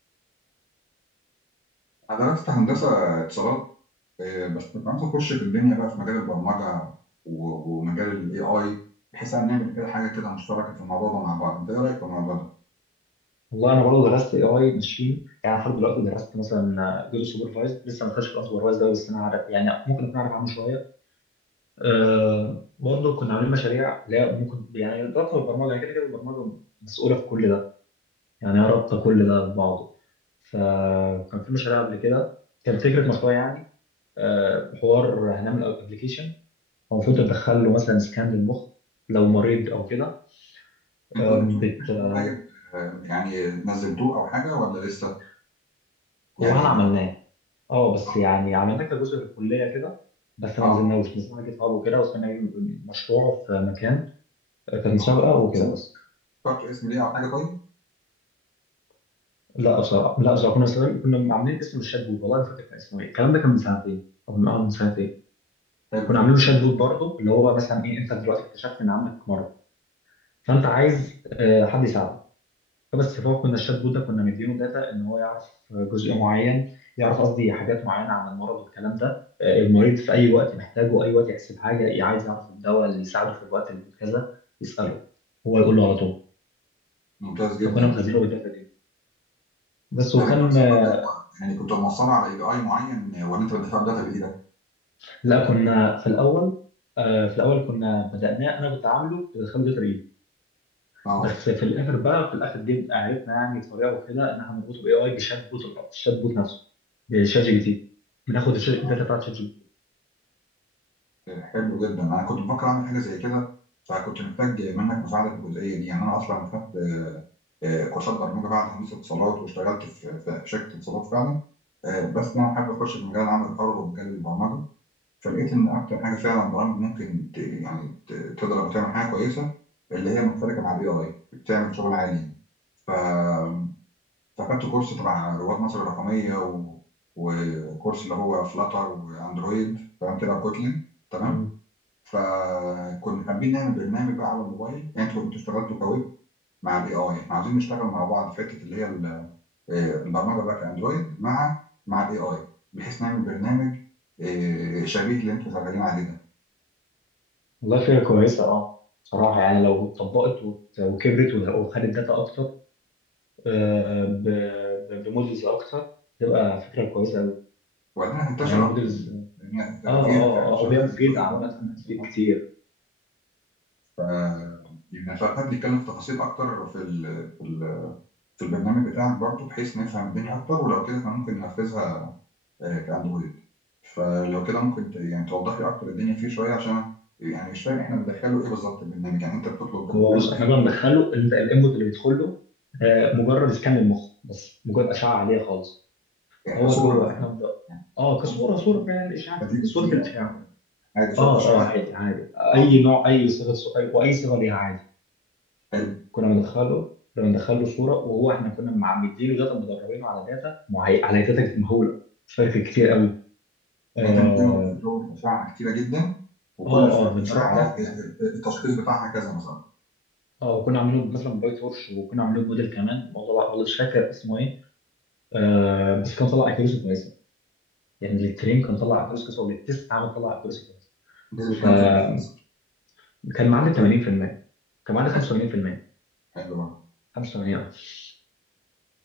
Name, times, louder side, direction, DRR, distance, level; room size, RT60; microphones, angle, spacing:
voice 1, 2.1-3.6 4.2-6.9 7.3-8.8 9.1-12.5 41.1-45.1 46.4-46.8 48.1-48.2 50.6-50.9 55.0-55.1 55.6-55.7 56.4-57.6 65.9-66.1 87.2-87.9 90.2-90.3 90.8-94.3 101.0-101.3 108.8-108.9 111.3-113.5 113.9-117.2 117.6-121.3 121.8-124.6 125.2-129.5 129.9-131.1 131.5-132.3 132.9-133.7 134.4-136.8 137.2-140.8 141.1-141.4 142.1-146.1 146.6-149.3 149.7-151.5 151.9-152.4 152.7-153.8 154.2-156.2 168.0-169.1 169.4-170.5 171.0-172.1 174.0-174.6 174.9-177.9 178.4-182.1 182.6-183.3 183.9-186.9 187.2-190.3 196.4-197.3 198.2-198.8 199.4-200.3 200.9-201.7 202.5-202.8 205.7-206.0 214.0-216.1 216.6-219.6 231.4-231.9 233.8-233.9 235.1-235.2 236.3-236.8, equal, 30° left, -8 dB, 0.7 m, -26 dB
voice 2, 13.5-15.2 15.4-20.8 21.8-26.5 26.8-27.6 28.4-29.8 30.5-32.3 32.7-33.6 34.2-35.7 36.0-36.3 36.9-38.6 39.1-40.1 41.2-42.3 46.4-47.1 47.7-49.9 50.4-54.0 54.7-55.8 59.5-64.0 64.3-65.1 66.1-69.4 70.5-71.1 71.4-72.2 72.9-75.4 75.7-76.6 77.0-79.1 79.4-84.2 84.6-85.0 85.4-86.1 87.7-88.6 89.9-91.1 95.0-96.6 97.0-100.0 101.2-101.3 101.6-106.6 107.1-107.8 108.3-109.5 141.2-141.5 157.6-158.7 159.1-162.5 163.4-165.8 166.2-167.3 168.4-169.2 169.9-171.5 171.9-172.4 189.9-192.3 192.8-194.0 194.3-195.7 196.6-197.5 198.0-199.4 199.7-200.3 201.2-204.8 206.1-206.9 207.2-211.9 212.4-213.1 214.0-214.7 216.6-217.9 220.4-224.5 225.3-227.0 228.0-230.6 231.6-232.2 233.2-234.3 234.9-235.8 237.2-238.1, left 3 dB, 70° left, 3 dB, 0.4 m, -22 dB
2.3 x 2.2 x 2.6 m, 0.40 s
head